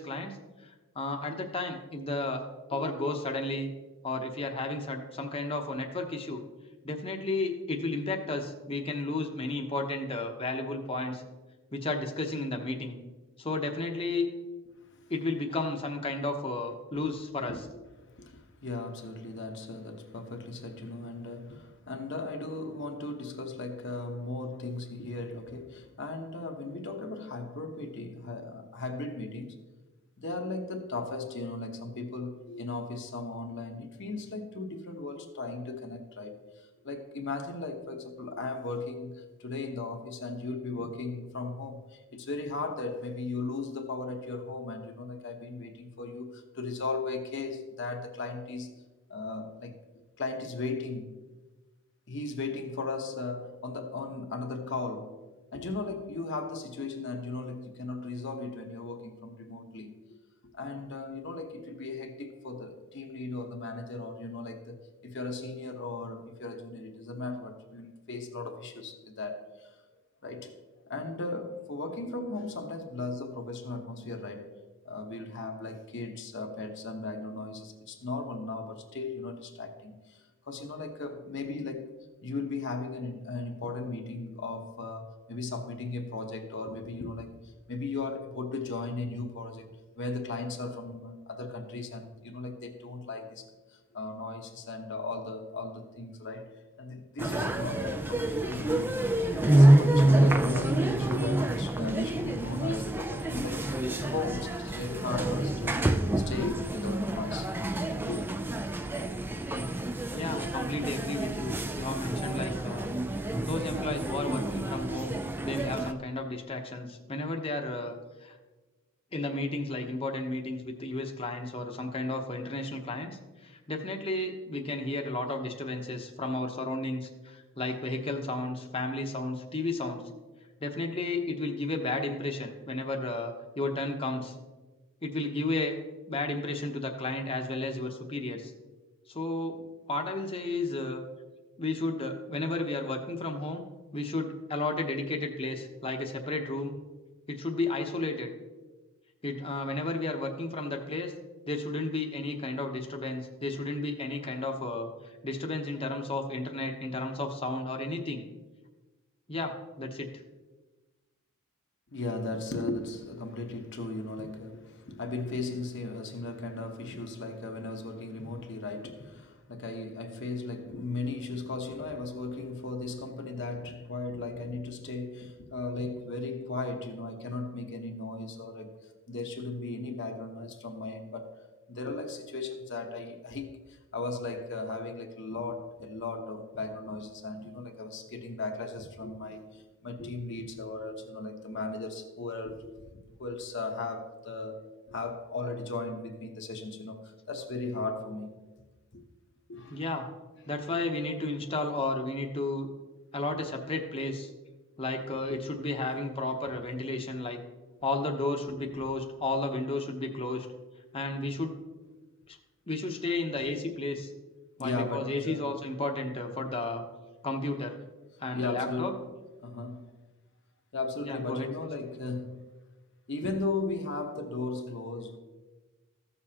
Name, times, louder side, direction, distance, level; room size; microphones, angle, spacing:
voice 1, 0.0-2.4 2.7-3.7 4.0-6.4 6.8-11.2 11.7-13.0 13.4-14.3 15.1-17.7 110.1-112.9 113.5-115.1 115.4-118.3 119.1-130.0 130.6-134.3 135.0-135.8 136.1-138.5 139.1-141.0 141.6-143.6 143.9-146.8 147.3-148.3 149.2-151.1 151.5-158.2 159.3-160.1 199.7-200.1 200.5-202.7 203.1-204.3 204.8-207.4 207.8-210.5 210.9-211.6 212.3-212.4 212.7-214.1 214.6-216.8 217.2-217.8 218.2-219.0 221.0-221.7, left 2 dB, 25° left, 0.9 m, -33 dB
voice 2, 18.2-29.7 30.2-48.8 49.1-49.7 50.2-51.2 52.1-55.2 55.5-60.0 60.5-69.7 70.2-70.5 70.9-74.5 74.8-81.9 82.2-99.0 99.3-108.2 161.9-178.7 179.1-181.4 181.7-192.7 193.2-198.4 198.9-199.0 199.5-199.9 200.7-200.8 205.3-205.4 214.6-215.5 218.3-219.0 219.4-219.9 220.7-222.5 223.1-225.2, left 3 dB, 60° left, 1.0 m, -37 dB
sound 1, 97.2-115.9, right 1 dB, 10° right, 0.3 m, -27 dB
14.5 x 6.9 x 2.9 m
head